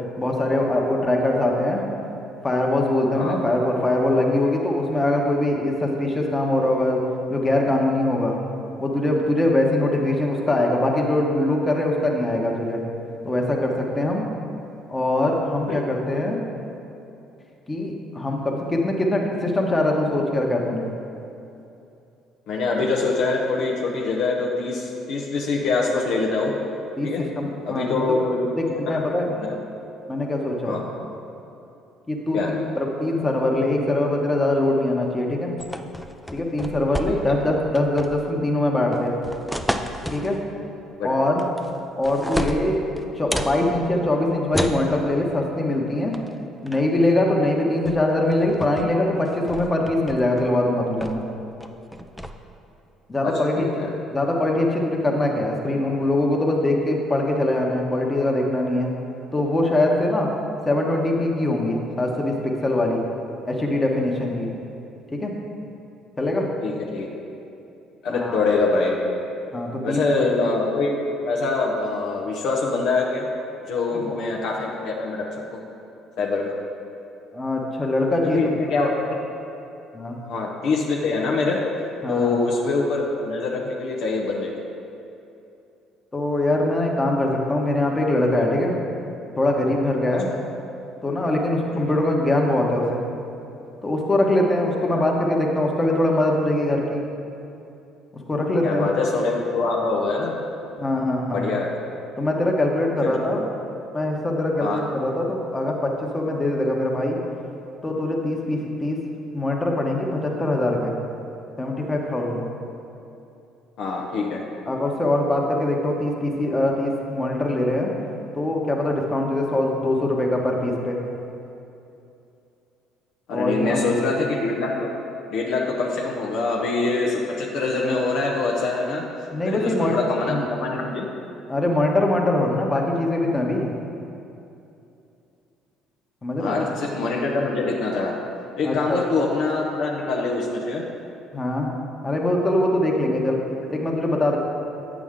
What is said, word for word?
बहुत सारे आपको ट्रैकर्स आते हैं, फायरवॉल्स बोलते हैं उन्हें, फायरवॉल फायरवॉल लगी होगी तो उसमें अगर कोई भी सस्पिशियस काम हो रहा होगा जो गैर कानूनी होगा वो तुझे तुझे वैसी नोटिफिकेशन उसका आएगा, बाकी जो लोग कर रहे हैं उसका नहीं आएगा तुझे। तो वैसा कर सकते हैं हम। और हम क्या करते हैं कि हम कब कितना कितना सिस्टम चाह रहा था सोच के रखा है तुमने? मैंने अभी जो सोचा है थोड़ी छोटी जगह है तो तीस तीस बीसी के आसपास ले लेता हूँ। तीस सिस्टम अभी तो देख मैं पता है मैंने क्या सोचा कि तू तीन सर्वर ले, एक सर्वर पर तेरा ज़्यादा लोड नहीं आना चाहिए, ठीक है ठीक है तीन सर्वर ले, दस दस दस दस दस में तीनों में बांट दे, ठीक है। और और तू ले बाईस इंच या चौबीस इंच वाली मॉनिटर ले ले, सस्ती मिलती हैं, नई भी लेगा तो नई भी तीन से चार हज़ार मिल जाएगी, पुरानी लेगा तो पच्चीस सौ में पर पीस मिल जाएगा, दिलवा दूँगा तुझे। ज़्यादा क्वालिटी ज़्यादा क्वालिटी अच्छी तुझे करना क्या है, स्क्रीन उन लोगों को तो बस देख के पढ़ के चले जाना है, क्वालिटी ज़्यादा देखना नहीं है। तो वो शायद से ना सेवन ट्वेंटी पी की होंगी, सात सौ बीस पिक्सल वाली एच डी डेफिनेशन की, ठीक है चलेगा? ठीक है ठीक है, अरे दौड़ेगा भाई। हाँ तो वैसे कोई ऐसा विश्वास बंदा है कि जो मैं काफ़ी डेटा में रख सकूँ साइबर में? अच्छा लड़का जी क्या हाँ हाँ तीस भी थे है ना मेरे, तो उसके ऊपर नज़र रखने के लिए चाहिए बंदे। तो यार मैं एक काम कर सकता हूँ, मेरे यहाँ पे एक लड़का है, ठीक है थोड़ा गरीब घर का है तो ना, लेकिन उसको कंप्यूटर का ज्ञान बहुत है उसे, तो उसको रख लेते हैं, उसको मैं बात करके देखता हूँ, उसका भी थोड़ा मदद हो जाएगी घर की, उसको रख लेते हैं। हाँ हाँ बढ़िया। तो मैं तेरा कैलकुलेट कर रहा था, मैं हिस्सा तेरा कैलकुलेट कर रहा था, तो अगर पच्चीस सौ में दे देगा मेरा भाई तो तुझे तीस पीस तीस मॉनिटर पड़ेंगे पचहत्तर हज़ार के, सेवेंटी फाइव थाउजेंड। हाँ ठीक है, अगर उससे और बात करके देखता हूँ, तीस पीसी तीस मॉनिटर ले रहे हैं तो क्या पता डिस्काउंट तुझे सौ दो सौ रुपये का पर पीस पे। अरे मैं सोच रहा था कि डेढ़ लाख डेढ़ लाख तो कम से कम होगा, अभी ये पचहत्तर हज़ार में हो रहा है तो अच्छा है ना? नहीं बस मॉनिटर कमाना कमाना अरे मॉनिटर मॉनिटर हो ना, बाकी चीज़ें भी था अभी समझ रहा है? सिर्फ मॉनिटर का बजट इतना था। एक काम कर, तू अपना पूरा निकाल ले उसमें से। हाँ अरे वो चलो वो तो देख लेंगे, चल एक मैं तुझे बता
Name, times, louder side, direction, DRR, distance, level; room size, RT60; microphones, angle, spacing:
voice 1, 0.2-1.8 2.4-7.0 7.3-8.4 8.8-12.8 13.2-14.2 14.9-16.4 17.7-20.9 27.0-27.1 27.4-28.2 28.6-29.3 30.1-30.8 32.1-35.6 36.3-39.2 40.1-40.4 41.0-41.4 41.9-42.8 43.2-46.1 46.6-51.2 53.1-53.7 54.1-58.9 59.3-60.3 60.6-62.4 62.6-63.0 63.5-64.5 65.1-65.3 66.2-66.5 68.1-68.4 69.5-70.2 73.9-74.2 77.3-78.5 79.9-80.2 82.0-82.4 86.1-88.8 89.4-90.3 91.0-93.0 93.8-97.0 98.3-98.9 100.8-101.5 102.2-103.4 103.9-107.2 107.8-109.0 109.3-111.0 111.6-112.4 114.7-117.9 118.3-121.0 123.3-123.9 129.3-130.0 130.3-130.4 131.5-133.7 136.2-136.6 138.6-139.0 141.3-141.7 142.0-143.4 143.7-144.4, left 1 dB, 25° left, 0 dB, 1.2 m, -22 dB
voice 2, 15.6-16.0 22.5-26.5 27.0-27.2 27.7-28.4 28.9-29.0 29.4-29.6 30.6-30.8 32.3-32.5 37.1-37.4 41.0-41.2 53.2-53.9 66.6-67.1 68.0-69.0 69.8-73.3 73.7-75.6 76.2-76.5 78.3-79.0 80.3-81.6 82.1-84.5 90.1-90.2 91.7-91.9 94.9-95.0 98.6-100.3 101.3-101.7 103.0-103.4 104.6-104.8 113.8-114.4 123.3-124.9 125.3-131.1 136.4-138.2 138.6-140.8, left 3 dB, 65° left, -1 dB, 0.8 m, -24 dB
sound 1, 35.6-37.4 37.7-38.3 38.9-40.3 41.4-41.8 42.0-43.6 44.5-44.9 46.1-46.3 46.7-47.0 47.9-48.0 48.3-48.9 49.2-50.5 51.0-51.3 51.6-52.3, equal, ahead, 0.5 m, -30 dB
8.3 x 6.1 x 3.7 m, 2.8 s
hypercardioid pair, 60°, 0 cm